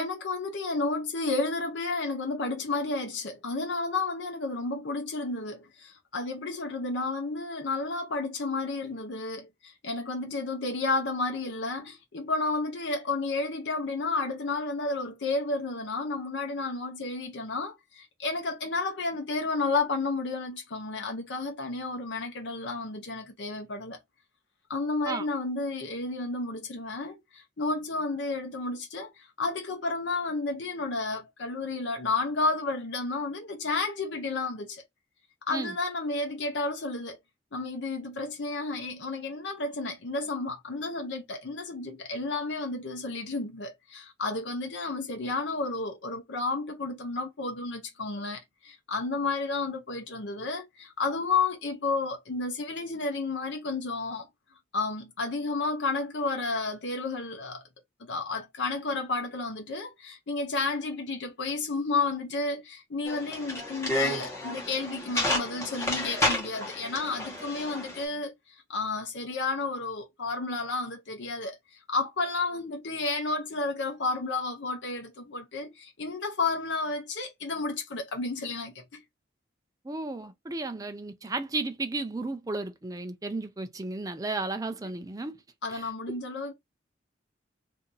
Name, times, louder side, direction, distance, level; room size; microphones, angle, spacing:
voice 1, 0.0-24.0 24.7-34.8 35.5-37.2 37.5-54.3 54.7-57.6 58.0-79.0 85.6-86.5, left 3 dB, 75° left, 0.7 m, -31 dB
sound 1, 63.1-68.0, left 1 dB, 15° left, 1.2 m, -31 dB
voice 2, 79.8-85.4 85.7-86.2, right 3 dB, 20° right, 0.4 m, -34 dB
2.8 x 2.6 x 3.7 m
head